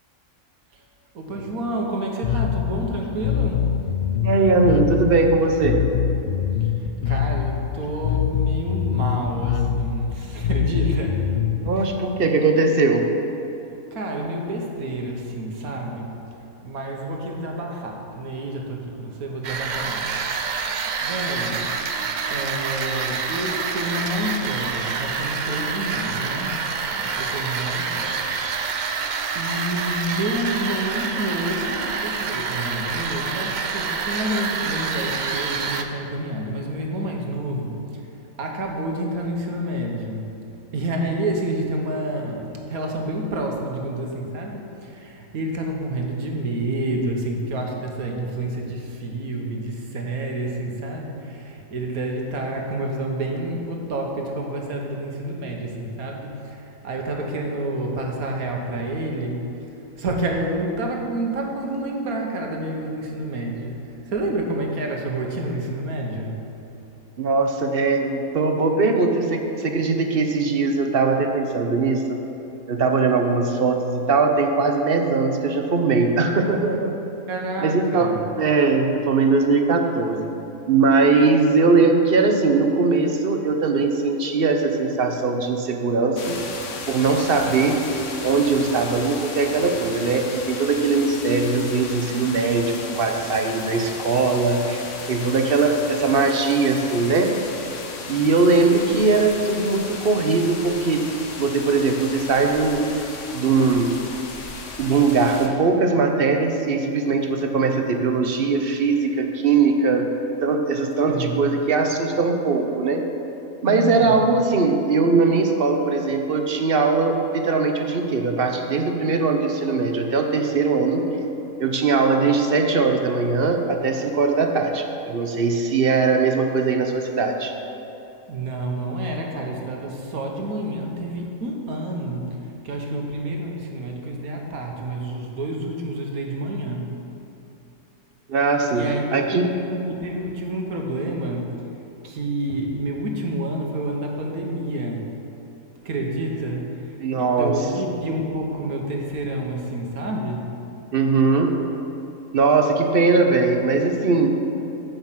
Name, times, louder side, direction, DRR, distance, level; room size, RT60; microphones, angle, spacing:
voice 1, 1.1-3.7 6.6-11.2 11.7-11.9 13.9-16.1 16.6-21.6 22.3-29.0 29.3-37.8 38.4-40.3 40.7-59.4 60.0-63.7 64.0-66.4 77.3-78.2 111.0-111.3 113.7-114.2 128.3-132.4 132.6-136.9 138.7-141.5 142.0-145.1 145.8-150.4, right 1 dB, 85° right, 1 dB, 1.6 m, -29 dB
Bass guitar, 2.2-11.7, left 9 dB, 80° left, 0.4 m, -24 dB
voice 2, 4.2-5.8 11.6-13.1 67.2-72.2 72.7-76.9 77.6-78.1 78.4-80.3 80.7-86.4 86.9-87.8 88.2-97.3 98.1-101.1 101.4-103.1 103.3-104.0 104.8-110.1 110.4-113.1 113.6-121.1 121.6-127.5 138.3-138.9 139.1-139.5 147.0-147.5 150.9-151.6 152.3-154.3, right 4 dB, 50° right, 4 dB, 0.8 m, -20 dB
sound 1, 19.4-35.8, right 5 dB, 70° right, 0.4 m, -27 dB
sound 2, 86.2-105.5, left 4 dB, 60° left, 1.2 m, -35 dB
9.3 x 5.5 x 7.4 m, 3.0 s
omnidirectional pair, 1.5 m